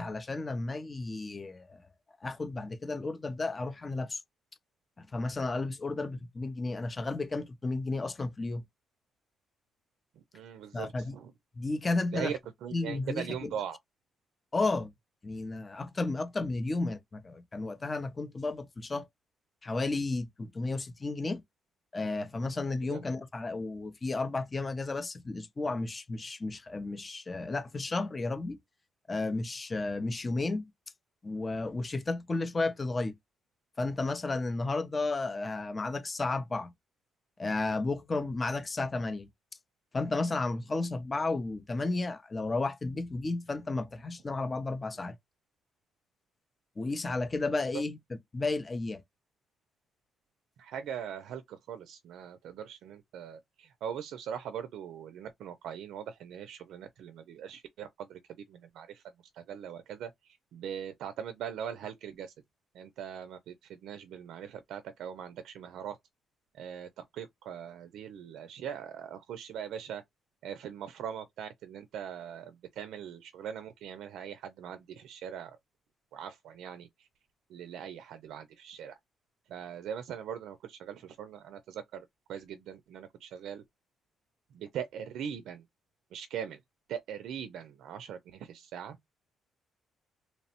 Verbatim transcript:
علشان لما اجي اخد بعد كده الاوردر ده اروح انا لابسه. فمثلا البس اوردر ب ثلاثمية جنيه، انا شغال بكام ثلاثمية جنيه اصلا في اليوم. امم ف- بالظبط. فدي دي كانت ده هي بنفسها ثلاثمية يعني كده مميزه اليوم جدا. ضاع. اه يعني أنا اكتر من اكتر من اليوم، يعني أنا كان وقتها انا كنت بقبض في الشهر حوالي ثلاثمية وستين جنيه. آه فمثلا اليوم كان واقف على، وفي اربع ايام اجازه بس في الاسبوع، مش مش مش مش آه لا في الشهر يا ربي. آه مش آه مش يومين. و- والشيفتات كل شويه بتتغير. فانت مثلا النهارده آه ميعادك الساعه اربعة، آه بكره ميعادك الساعه تمانية. فانت مثلا عم بتخلص اربعة و8 لو روحت البيت وجيت، فانت ما بتلحقش تنام على بعض اربع ساعات. وقيس على كده بقى بالظبط. ايه في باقي الايام. حاجة هلكة خالص، ما تقدرش ان انت. هو بص، بصراحة برضو لنكون واقعيين، واضح ان هي الشغلانات اللي ما بيبقاش فيها قدر كبير من المعرفة المستغلة وكذا بتعتمد بقى اللي هو الهلك الجسدي. انت ما بتفيدناش بالمعرفة بتاعتك او ما عندكش مهارات آه، تحقيق آه، هذه الاشياء. خش بقى يا باشا آه، في المفرمة بتاعت ان انت بتعمل شغلانة ممكن يعملها اي حد معدي في الشارع. وعفوا يعني ل- لأي حد بعدي في الشارع. فزي مثلا برضه لما كنت شغال في الفرن، انا اتذكر كويس جدا ان انا كنت شغال بتقريبا، مش كامل، تقريبا عشرة جنيه في الساعة.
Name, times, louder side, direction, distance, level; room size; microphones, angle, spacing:
voice 1, 0.0-1.8 2.2-4.2 5.0-8.6 10.7-11.2 11.6-12.3 12.7-13.5 14.5-14.9 15.2-19.1 19.6-21.4 21.9-28.6 29.1-30.7 31.2-33.1 33.8-36.7 37.4-39.3 39.9-45.2 46.8-49.0, left 3 dB, 30° left, 0.5 m, -33 dB
voice 2, 10.3-11.3 12.1-12.3 12.6-13.8 22.9-23.0 47.7-47.8 50.6-58.2 58.5-59.0 59.3-62.3 62.7-66.0 66.5-70.0 70.4-75.6 76.1-77.1 77.5-79.0 79.5-82.0 82.3-83.6 84.5-85.6 86.1-86.6 86.9-89.0, right 8 dB, 80° right, 0.4 m, -41 dB
2.9 x 2.0 x 2.7 m
cardioid pair, 90°, 0 cm